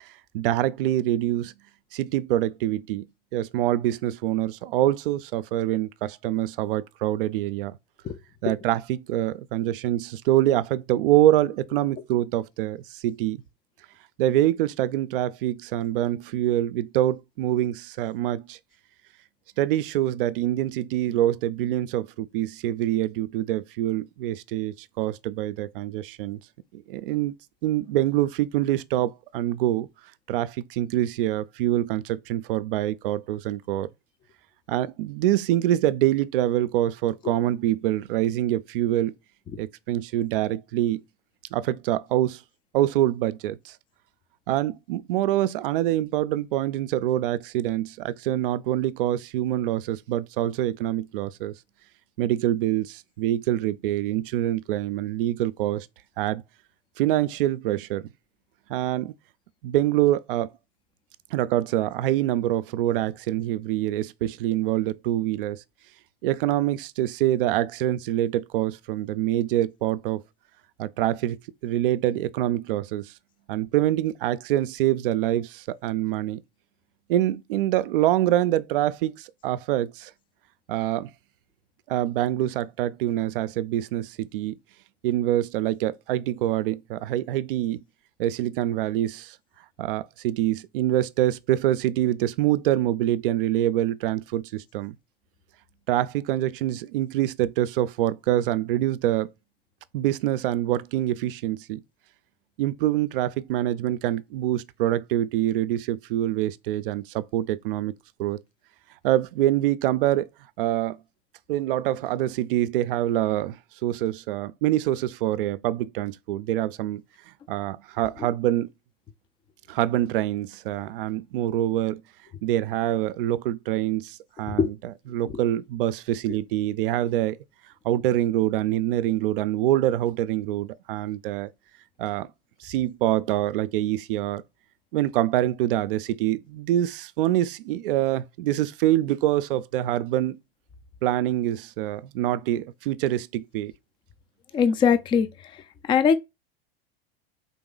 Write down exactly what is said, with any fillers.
directly reduce city productivity. A small business owners also suffer when customers avoid crowded area. The traffic uh, congestions slowly affect the overall economic growth of the city. The vehicles stuck in traffic and burn fuel without moving so much. Study shows that Indian cities lost the billions of rupees every year due to the fuel wastage caused by the congestions. In, in Bangalore, frequently stop and go traffic increase here, fuel consumption for bike, autos, and car. Uh, this increase the daily travel cost for common people, rising a fuel expensive directly affects the house, household budgets. And m- moreover, another important point is the road accidents. Accident not only cause human losses but also economic losses. Medical bills, vehicle repair, insurance claim, and legal cost add financial pressure. And Bangalore uh, records a high number of road accidents every year, especially involve the two wheelers. Economics to say the accidents related costs from the major part of uh, traffic related economic losses, and preventing accidents saves the lives and money. In in the long run, the traffic affects uh, uh, Bangalore's attractiveness as a business city. Invest uh, like a I T coordi- uh, I- IT uh, Silicon Valley's uh, cities. Investors prefer city with a smoother mobility and reliable transport system. Traffic congestions increase the stress of workers and reduce the business and working efficiency. Improving traffic management can boost productivity, reduce your fuel wastage, and support economic growth. Uh, when we compare uh, in lot of other cities, they have uh, sources, uh, many sources for uh, public transport. They have some uh, ur- urban urban trains, uh, and moreover they have local trains and uh, local bus facility. They have the outer ring road and inner ring road and older outer ring road and the uh, sea path or like a E C R. When comparing to the other city, this one is uh, this is failed because of the urban planning is uh, not a futuristic way. Exactly. And I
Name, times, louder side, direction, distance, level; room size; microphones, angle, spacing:
voice 1, 0.0-1.5 1.9-3.1 3.3-7.8 8.4-13.4 14.2-18.6 19.6-26.4 26.7-27.3 27.6-29.9 30.3-33.9 34.7-39.1 39.6-41.0 41.5-42.4 42.7-43.8 44.5-51.5 52.2-55.9 56.2-56.4 57.0-58.1 58.7-59.1 59.6-60.5 61.3-65.6 66.2-70.2 70.8-71.4 71.6-73.1 73.5-76.4 77.1-80.1 80.7-81.1 81.9-84.6 85.0-87.8 88.2-89.4 89.8-94.9 95.9-99.3 99.9-101.8 102.6-107.9 108.2-108.4 109.0-110.3 110.6-111.0 111.5-117.0 117.5-118.7 119.7-122.0 122.4-127.4 127.8-131.5 132.0-132.3 132.6-134.4 134.9-140.4 141.0-143.7, right 13 dB, 60° right, 0.5 m, -25 dB
voice 2, 144.5-145.3 145.9-146.2, left 6 dB, 15° left, 0.4 m, -20 dB
4.0 x 3.0 x 3.8 m
hypercardioid pair, 90°, 30 cm